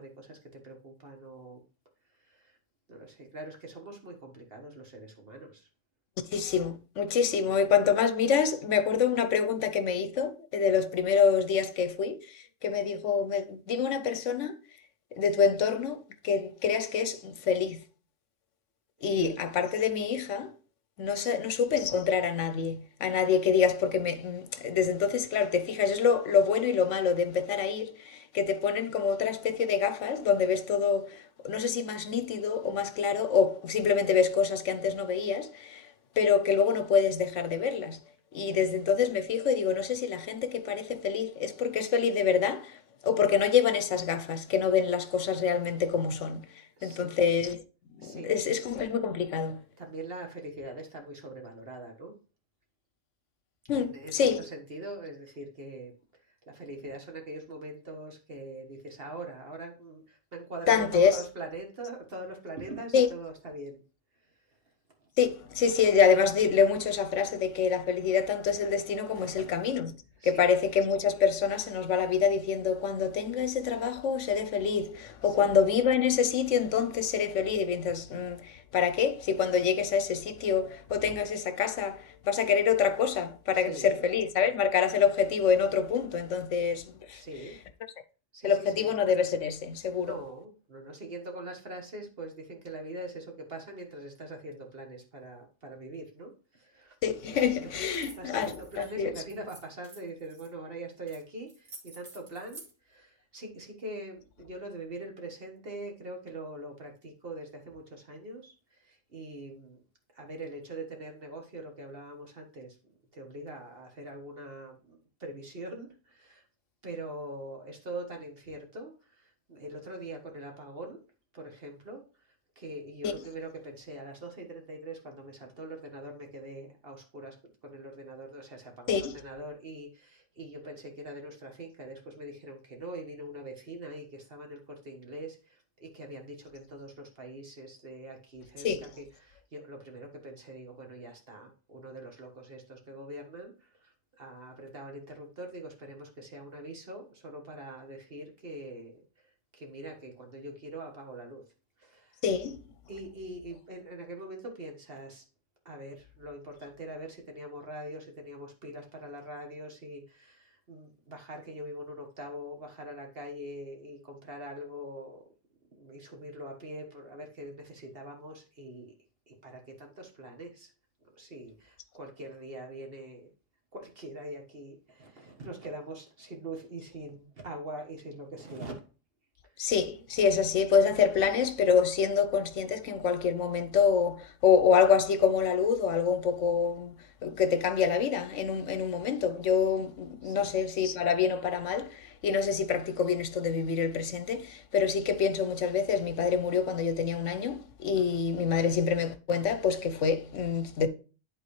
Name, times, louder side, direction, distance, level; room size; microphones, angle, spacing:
voice 1, 0.0-1.6 2.2-2.6 2.9-5.7 12.9-13.0 19.0-19.3 21.1-21.4 36.2-36.4 38.4-38.7 46.8-47.1 48.0-48.4 49.8-52.1 53.7-63.8 65.2-65.9 67.2-67.3 69.0-69.5 70.2-70.5 75.2-75.5 83.5-84.1 87.1-87.6 88.3-89.1 90.0-97.0 97.3-109.8 110.1-112.8 113.1-116.4 116.8-121.0 121.3-122.3 122.6-127.4 127.6-149.0 149.5-151.4 151.8-152.4 152.9-155.3 155.7-165.2 165.7-168.9 169.3-170.7 171.2-173.3 173.7-178.8 179.9-180.0 180.6-180.8 190.2-190.5 197.9-198.2, right 1 dB, 50° right, 1.6 m, -43 dB
voice 2, 6.3-14.6 15.2-17.8 19.0-20.5 21.0-35.9 36.2-38.0 38.3-42.8 43.0-46.5 46.8-47.6 48.0-49.6 53.7-54.4 60.7-61.2 62.9-63.1 65.2-69.9 70.2-87.2 88.4-90.1 97.0-99.1 123.0-123.1 128.9-129.1 138.6-138.9 152.2-152.6 179.6-187.0 187.2-200.9, left 7 dB, 75° left, 1.0 m, -26 dB
sound 1, 97.3-97.5 97.8-98.9 99.3-100.5 101.1-101.2 101.5-102.7, right 2 dB, 75° right, 2.3 m, -50 dB
11.0 x 4.1 x 3.2 m
omnidirectional pair, 1.3 m